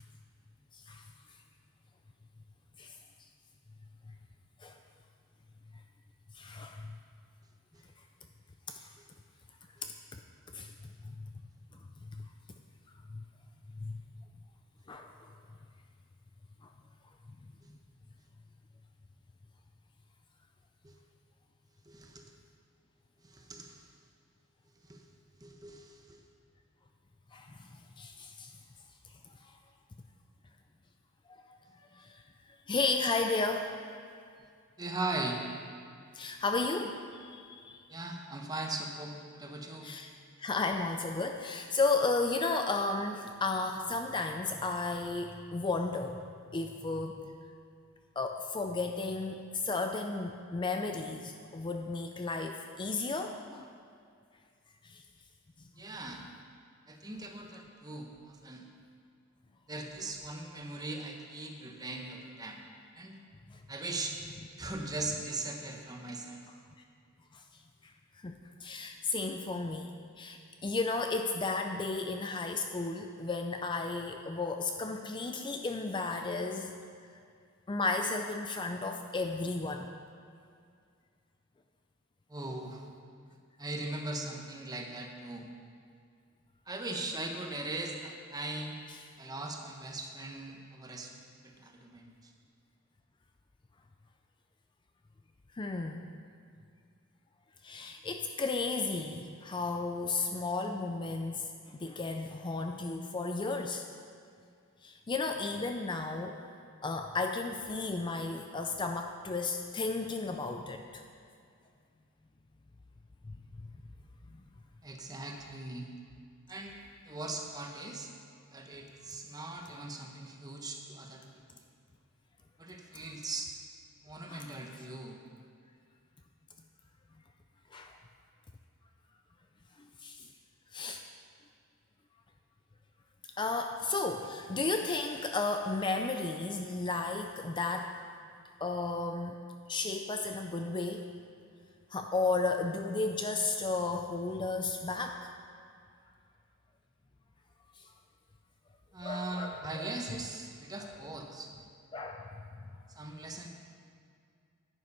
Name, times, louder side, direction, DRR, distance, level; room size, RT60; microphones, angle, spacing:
voice 1, 0.7-1.1 2.8-3.0 4.6-4.8 6.3-6.9 8.7-8.9 9.8-10.2 10.5-10.7 11.2-11.3 12.1-12.3 13.1-13.2 13.8-14.0 14.9-15.3 16.6-16.7 27.3-28.5 29.2-29.6 31.3-31.6 31.9-32.2 32.5-33.8 36.1-37.8 39.8-40.1 40.4-46.2 46.5-47.3 48.2-53.7 54.8-55.0 63.5-63.6 67.3-67.4 67.8-76.7 77.7-79.9 95.5-96.0 97.6-103.8 104.8-106.4 106.8-111.0 114.3-114.4 122.9-123.0 124.3-124.5 127.7-128.0 129.8-130.3 130.7-131.0 133.4-137.9 138.6-139.4 139.7-141.1 141.9-145.3 147.8-147.9 149.0-149.9 151.9-152.4, left 3 dB, 20° left, 5 dB, 0.4 m, -34 dB
voice 2, 21.8-22.3 23.2-23.9 24.8-25.0 25.4-26.2 34.8-35.4 37.9-39.9 55.8-56.2 56.9-58.7 59.7-62.6 62.9-63.2 63.7-64.2 64.5-66.5 82.3-82.9 83.6-85.5 86.7-88.8 89.2-91.1 91.4-92.3 114.8-115.9 116.5-116.8 117.0-118.1 118.5-121.6 122.6-123.5 124.0-125.2 148.9-151.5 152.9-153.5, right 2 dB, 20° right, 2 dB, 1.0 m, -40 dB
11.0 x 9.4 x 5.5 m, 2.2 s
head